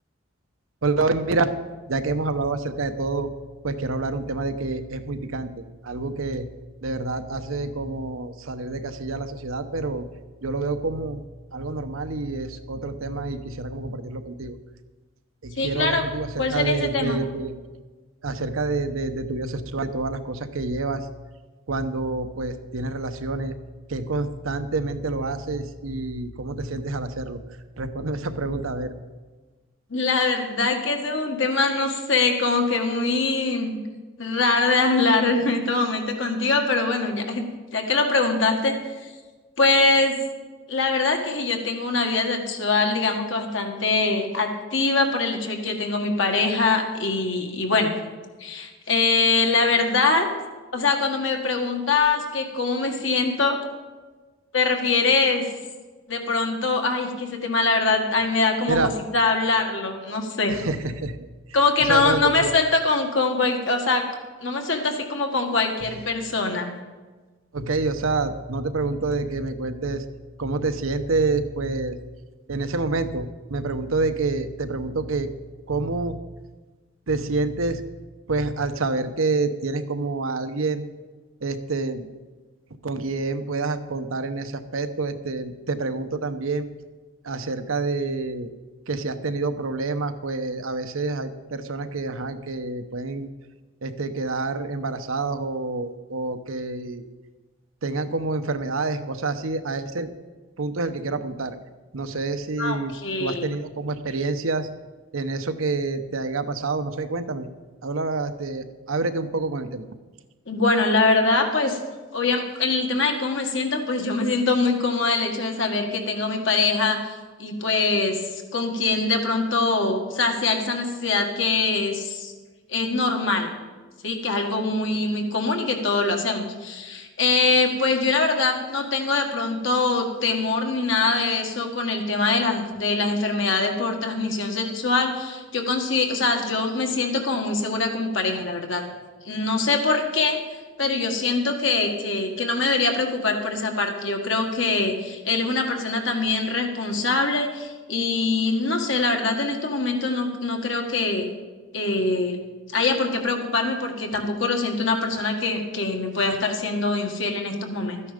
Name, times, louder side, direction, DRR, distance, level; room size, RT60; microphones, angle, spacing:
voice 1, 0.8-1.5 1.9-3.3 3.6-5.5 5.8-6.5 6.8-10.1 10.4-11.2 11.5-14.6 15.4-17.5 18.2-21.1 21.7-23.5 23.9-27.4 27.8-28.9 58.7-58.9 60.5-61.2 61.9-62.5 67.5-70.0 70.4-72.0 72.5-75.3 75.7-76.2 77.1-77.8 78.3-80.8 81.4-82.1 82.8-86.7 87.2-88.5 88.9-93.3 93.8-97.0 97.8-100.1 100.6-101.5 101.9-102.9 103.2-104.7 105.1-107.5 107.8-109.8, right 3 dB, 85° right, 9 dB, 0.8 m, -27 dB
voice 2, 15.6-16.0 16.4-17.2 29.9-33.8 34.2-37.4 37.7-38.8 39.6-40.2 40.7-47.9 48.4-50.3 50.7-53.6 54.5-55.4 56.1-58.8 59.1-60.5 61.5-64.0 64.4-66.7 102.6-103.5 110.5-111.8 112.1-117.0 117.4-122.3 122.7-123.5 124.0-138.8 139.2-140.4 140.8-151.3 151.7-152.4 152.7-158.0, left 3 dB, 70° left, 3 dB, 1.7 m, -23 dB
13.5 x 9.9 x 5.1 m, 1.3 s
head